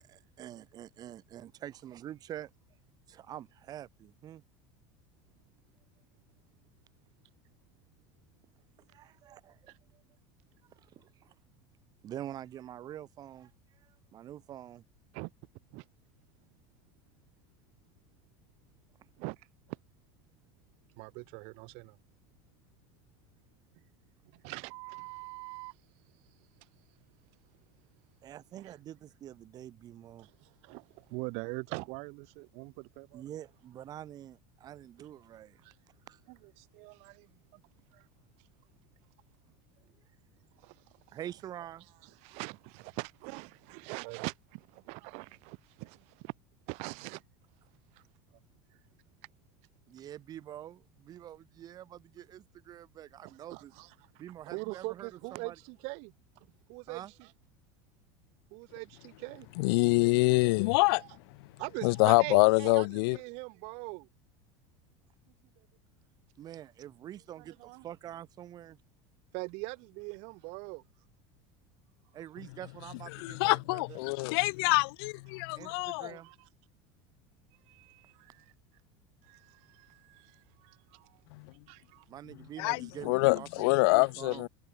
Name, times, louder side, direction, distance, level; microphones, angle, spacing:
voice 1, 0.0-2.5 3.1-4.4 8.9-10.0 10.7-11.3 12.0-14.8 28.2-30.3 33.1-35.6 36.1-36.2 39.8-40.0 41.1-41.9 49.9-53.7 54.2-55.6 56.9-57.1 66.4-68.8 72.1-74.0 75.6-76.3 82.1-84.5, right 11 dB, 30° right, 2.4 m, -46 dB
voice 2, 21.0-22.0 24.3-25.8 26.6-26.7 28.6-28.7 30.2-33.2 34.7-34.8 35.6-35.7 36.3-37.6 37.9-38.1 40.6-40.8 42.0-46.3 46.7-47.2 47.9-48.0 53.2-53.9 54.4-56.1 56.7-57.3 58.5-59.9 60.9-61.1 61.6-64.1 65.6-65.7 67.4-67.9 69.3-70.8 75.3-75.8 76.2-76.5 77.7-78.5 79.2-81.2 81.7-82.0, right 32 dB, 50° right, 1.6 m, -43 dB
voice 3, 59.6-61.0 61.8-63.2 73.2-76.1 82.6-82.8 83.1-84.5, left 27 dB, 65° left, 0.4 m, -25 dB
cardioid pair, 170°, 14 cm